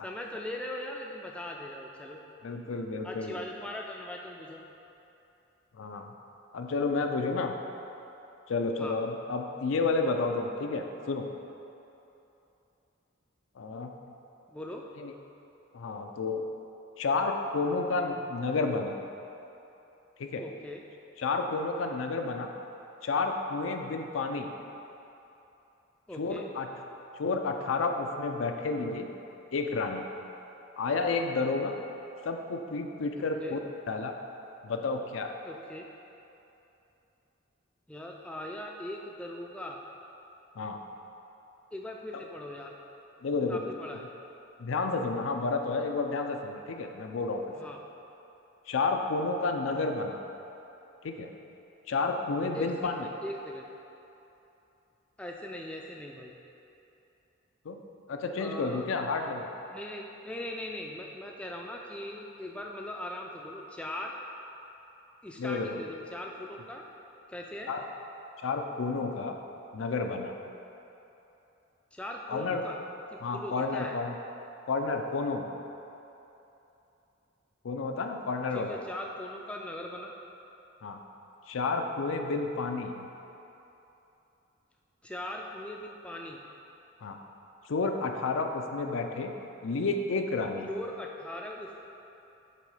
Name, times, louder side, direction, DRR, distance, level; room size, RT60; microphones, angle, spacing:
voice 1, 0.0-2.2 3.0-4.6 8.8-9.0 14.5-14.8 20.4-20.8 26.1-26.5 33.2-33.6 35.4-35.9 37.9-39.8 41.7-42.8 43.5-44.0 47.6-47.8 52.5-53.6 55.2-56.3 58.4-58.9 59.7-64.1 65.2-66.8 67.3-67.7 71.9-72.8 73.1-74.0 78.5-80.1 85.0-86.4 90.7-91.8, left 1 dB, 5° left, -1 dB, 0.3 m, -40 dB
voice 2, 2.4-3.4 5.8-6.1 6.5-7.5 8.5-11.3 13.6-13.9 15.0-15.1 15.7-16.4 17.0-18.9 20.2-20.4 21.2-22.5 23.0-24.5 26.2-26.7 27.2-29.1 29.5-30.1 30.8-31.8 32.2-33.6 33.9-34.1 34.6-35.3 40.6-40.8 43.2-43.6 43.9-44.0 44.6-47.4 48.7-50.2 51.0-51.3 51.9-53.0 57.7-57.8 58.1-59.5 65.4-65.8 67.7-67.8 68.4-69.3 69.7-70.3 72.3-72.6 73.2-74.1 74.7-75.5 77.6-78.8 80.8-81.0 81.5-83.1 87.0-87.2 87.7-89.3 89.6-90.7, left 3 dB, 85° left, 4 dB, 0.5 m, -30 dB
6.8 x 3.6 x 4.8 m, 2.9 s
head